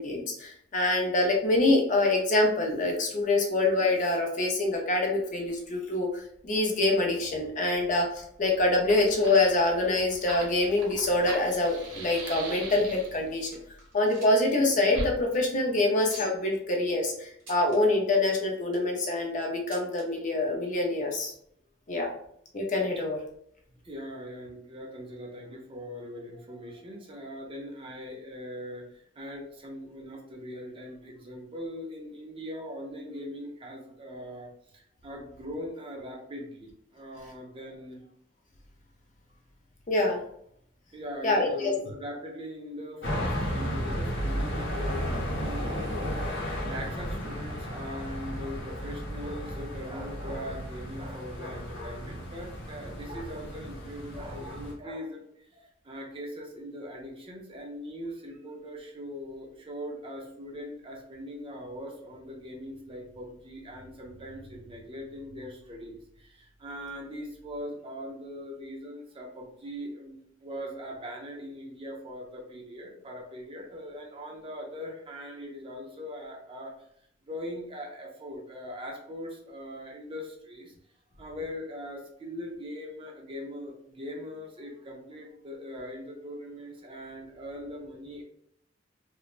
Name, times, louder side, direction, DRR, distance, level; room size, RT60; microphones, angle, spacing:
voice 1, 0.0-6.1 6.4-13.5 13.9-21.3 21.9-22.1 22.5-23.2 39.9-40.2 41.2-41.7, left 2 dB, 40° left, 1 dB, 0.5 m, -25 dB
Fire, 8.4-8.5 8.7-13.3 14.9-15.1, right 2 dB, 90° right, 0.5 m, -39 dB
sound 1, 9.0-9.4 9.7-9.8 10.5-10.6 11.3-12.8 13.2-13.3 13.5-14.6 14.9-15.0 15.2-15.4 16.1-16.6 17.4-17.8 18.4-18.9 19.7-20.1 21.0-21.1 21.3-21.4 22.2-22.3, left 2 dB, 75° right, 1.3 m, -48 dB
voice 2, 23.7-38.0 40.9-55.2 55.5-76.8 77.2-80.7 81.2-88.2, equal, 25° right, 0 dB, 0.4 m, -41 dB
sound 2, 43.0-54.7, equal, 75° left, 0.9 m, -34 dB
3.0 x 2.0 x 2.4 m, 0.70 s
head